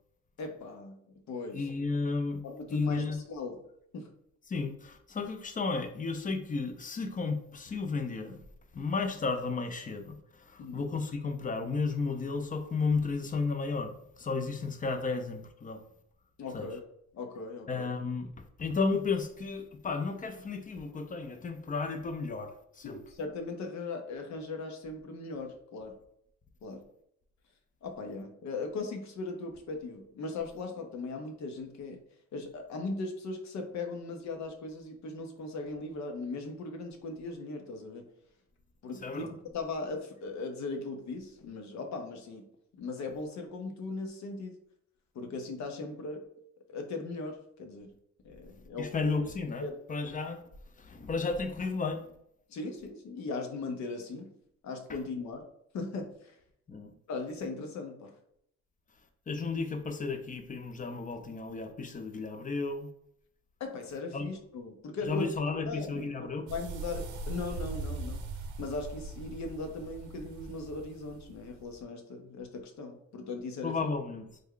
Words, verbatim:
Epá, pois. E, hum, Falta tudo e, mais social. Sim, só que a questão é, eu sei que se, com- se eu vender mais tarde ou mais cedo, vou conseguir comprar o mesmo modelo só com uma motorização ainda maior, que só existem se calhar dez em Portugal, Ok, sabes? ok, ok. Hum, então eu penso que, pá, não quero definitivo o que eu tenho, é temporário para melhor, sempre. Certamente arranja- arranjarás sempre melhor, claro, claro. Ah pá, yeah. Eu consigo perceber a tua perspectiva, mas sabes que lá está, também há muita gente que é. as- Há muitas pessoas que se apegam demasiado às coisas e depois não se conseguem livrar, mesmo por grandes quantias de dinheiro, estás a ver? Por, Isso é por isso verdade. eu estava a, def- a dizer aquilo que disse, mas opá, mas sim. Mas é bom ser como tu nesse sentido, porque assim estás sempre a, a ter melhor, quer dizer, é, é E o que. espero eu que sim, né? Para já, para já tem corrido bem. Sim, sim, sim. E has de manter assim, has de continuar. Hum. Olha, isso é interessante, pá. Tens um dia que aparecer aqui para irmos dar uma voltinha ali à pista de Guilherme Abreu. Epá, isso era fixe, pô. Porque Já ouvi mas falar da pista de Guilherme Abreu? vai mudar. Não, não, não, não. Mas acho que isso iria mudar também um bocadinho os meus horizontes, né, em relação a esta, a esta questão. Portanto, isso era fixe. Provavelmente.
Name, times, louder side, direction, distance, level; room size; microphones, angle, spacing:
voice 1, 0.4-1.0 1.3-1.6 2.4-3.5 3.9-4.1 10.6-10.9 16.4-16.8 17.1-17.9 22.8-26.0 26.6-26.8 27.8-32.0 32.3-38.0 38.8-42.5 42.7-44.6 45.1-46.2 46.7-47.9 48.2-48.9 49.6-49.8 52.5-54.3 54.6-55.4 55.7-56.4 57.1-58.2 63.6-65.3 65.6-68.2 68.6-73.7, left 3 dB, 65° left, 0.8 m, -38 dB
voice 2, 1.5-2.4 2.7-3.2 4.5-8.4 8.7-15.8 16.5-16.7 17.7-23.0 39.0-39.3 48.8-50.4 50.8-52.1 56.7-56.9 59.3-62.9 64.1-64.3 65.0-66.5 73.6-74.4, left 4 dB, 25° left, 0.5 m, -33 dB
sound 1, 66.5-71.8, right 3 dB, 80° right, 0.7 m, -40 dB
3.3 x 2.1 x 3.7 m
cardioid pair, 90°, 30 cm